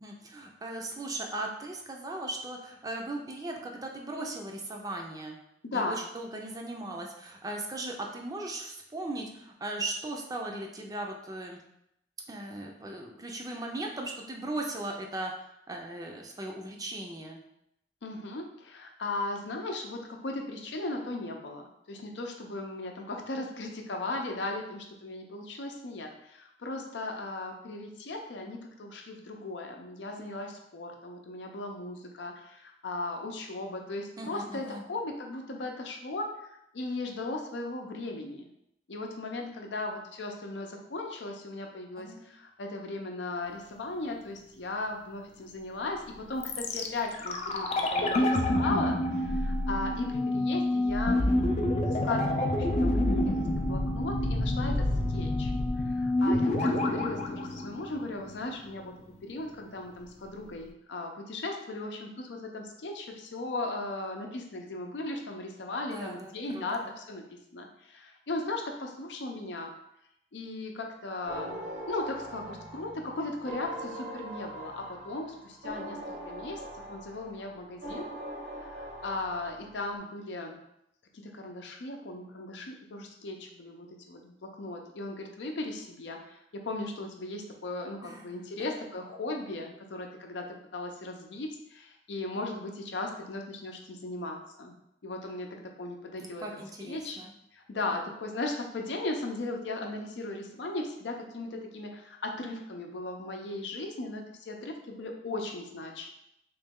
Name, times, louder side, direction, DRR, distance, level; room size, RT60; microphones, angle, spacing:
voice 1, 0.0-5.4 5.7-11.6 12.3-15.3 15.7-17.4 34.2-34.8 42.0-42.2 65.9-66.6 88.0-88.2 88.7-88.8 96.2-97.3 97.9-98.0, right 2 dB, 20° right, 1 dB, 0.5 m, -38 dB
voice 2, 5.6-6.0 18.0-38.5 38.9-58.9 59.2-67.2 67.5-69.7 70.3-71.5 71.9-78.1 78.6-80.6 81.1-94.7 95.0-96.4 96.8-97.2 97.5-106.1, left 2 dB, 85° left, 2 dB, 0.6 m, -37 dB
sound 1, 46.4-58.4 58.7-58.8, left 1 dB, 40° left, 0.4 m, -28 dB
sound 2, 71.3-80.0, right 1 dB, 65° right, 1.0 m, -42 dB
3.2 x 3.0 x 3.6 m, 0.79 s
head